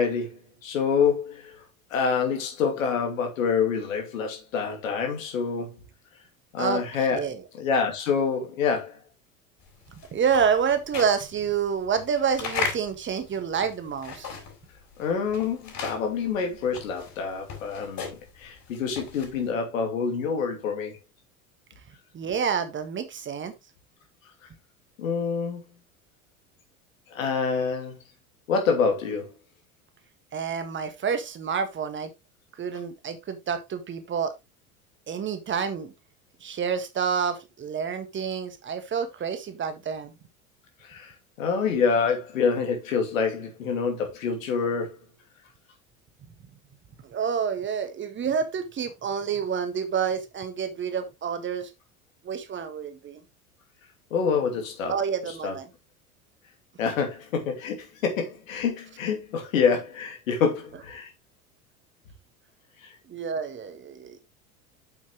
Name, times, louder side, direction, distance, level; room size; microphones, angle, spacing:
voice 1, 0.0-1.6 1.9-5.7 6.5-7.3 7.5-9.0 15.0-21.0 25.0-25.6 27.1-28.0 28.5-29.3 40.9-41.1 41.4-45.0 54.1-54.9 55.4-55.6 56.8-61.1 62.8-62.9, left 5 dB, 65° left, 2.8 m, -26 dB
sound 1, 9.7-14.7 15.0-19.5, left 5 dB, 40° left, 5.7 m, -36 dB
voice 2, 10.1-14.3 22.1-23.5 30.3-32.1 32.6-34.3 35.1-35.9 36.4-40.1 47.0-51.7 52.2-53.2 54.9-55.7 63.1-64.2, right 7 dB, 25° right, 1.6 m, -28 dB
9.2 x 7.3 x 3.0 m
figure-of-eight pair, 75°, 43 cm